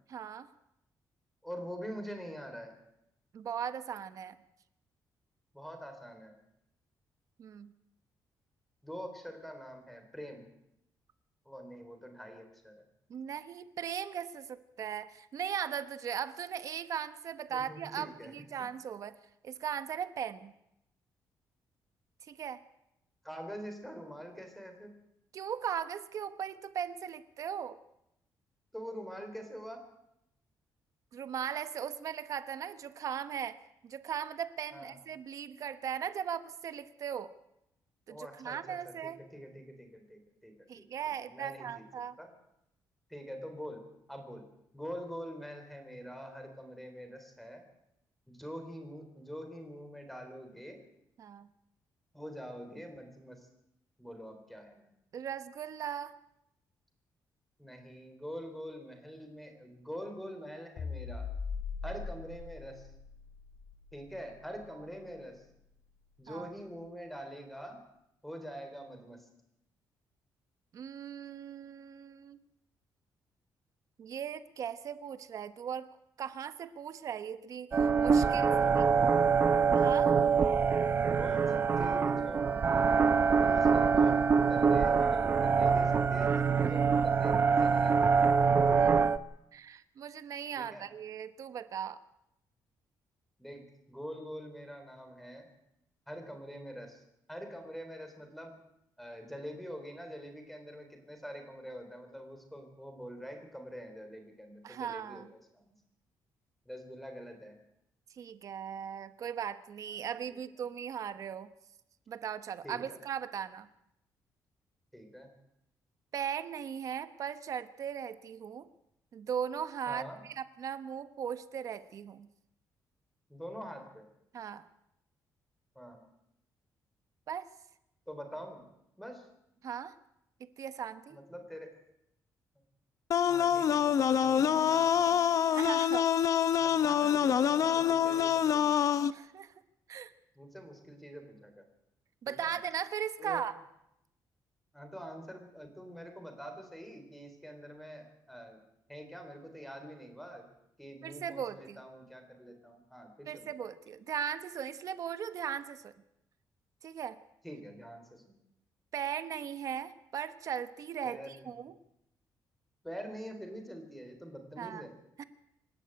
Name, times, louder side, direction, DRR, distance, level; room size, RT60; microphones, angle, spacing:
voice 1, 0.1-0.5 3.3-4.4 7.4-7.7 13.1-19.2 19.4-20.5 22.3-22.6 25.3-27.8 31.1-33.6 33.8-37.3 38.1-39.2 40.7-42.2 51.2-51.5 55.1-56.1 66.3-66.5 70.7-72.4 74.0-75.9 76.2-78.5 78.7-78.9 79.7-80.1 83.4-84.1 88.8-89.0 89.5-92.0 104.6-105.3 108.2-111.5 112.1-113.7 116.1-118.7 119.1-122.3 124.3-124.6 127.3-127.5 129.6-129.9 130.4-131.2 135.5-136.1 139.1-139.5 139.9-140.1 142.2-143.6 151.0-151.8 153.3-155.9 156.8-157.2 158.9-161.8 164.6-164.9 165.2-165.3, right 8 dB, 50° right, 12 dB, 1.1 m, -38 dB
voice 2, 1.4-2.8 5.5-6.3 8.8-10.5 11.5-12.7 17.5-18.3 23.2-24.9 28.7-29.9 34.7-35.0 38.1-38.8 39.0-40.8 41.3-41.8 42.2-42.3 43.1-43.8 44.1-44.5 44.7-47.6 48.3-50.8 52.1-53.4 54.0-54.9 57.6-61.3 61.8-62.8 63.9-65.4 66.2-67.8 68.2-69.3 78.2-80.4 80.7-82.5 83.4-84.2 84.5-88.3 90.6-90.9 93.4-95.5 96.1-97.0 97.3-98.6 99.0-105.7 106.7-107.5 109.9-110.4 112.6-113.0 114.9-115.3 119.9-120.2 123.3-124.0 125.8-126.1 128.1-128.6 129.0-129.2 131.1-131.7 133.3-133.9 134.2-135.1 136.6-139.0 140.4-141.6 142.3-142.6 143.2-143.5 144.7-148.6 148.9-150.5 150.8-153.5 157.4-158.4 161.0-161.5 162.8-164.9, equal, ahead, 5 dB, 3.8 m, -45 dB
sound 1, 60.8-65.3, left 5 dB, 70° left, 3.6 m, -41 dB
sound 2, 77.7-89.2, right 6 dB, 30° right, 0.8 m, -25 dB
sound 3, 133.1-139.1, left 9 dB, 50° left, 0.7 m, -26 dB
26.5 x 11.5 x 9.0 m, 0.82 s
cardioid pair, 175°, 7 cm